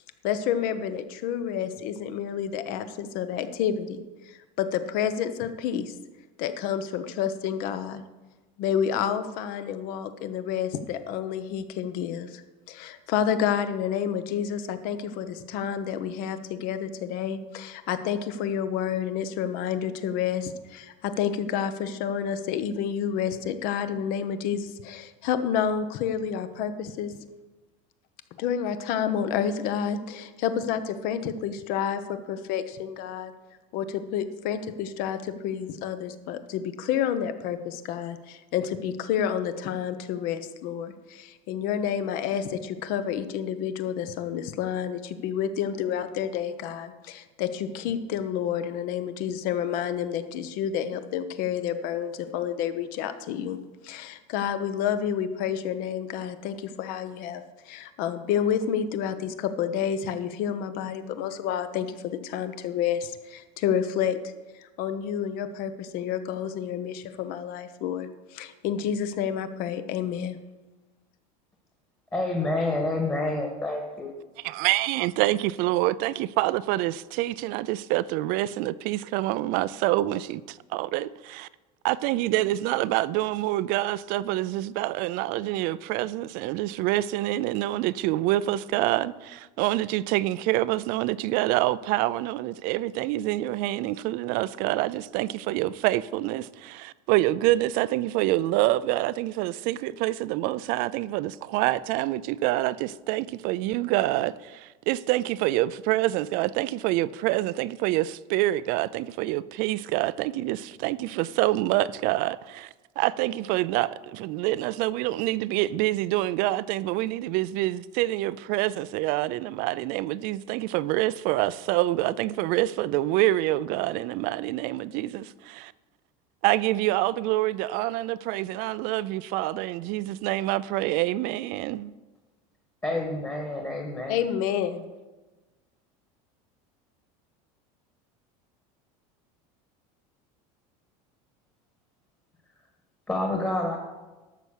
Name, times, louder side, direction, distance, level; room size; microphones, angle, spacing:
voice 1, 0.2-5.9 6.4-8.0 8.6-27.1 28.4-33.3 33.7-53.6 53.8-64.2 64.5-70.4 134.1-134.9, left 8 dB, 60° left, 1.0 m, -29 dB
voice 2, 72.1-74.1 132.8-134.2 143.1-143.8, left 2 dB, 15° left, 1.6 m, -28 dB
voice 3, 74.4-81.5 81.8-112.7 113.0-125.7 126.4-131.9, right 16 dB, 60° right, 0.5 m, -26 dB
12.5 x 7.0 x 6.3 m
supercardioid pair, 135°, 17 cm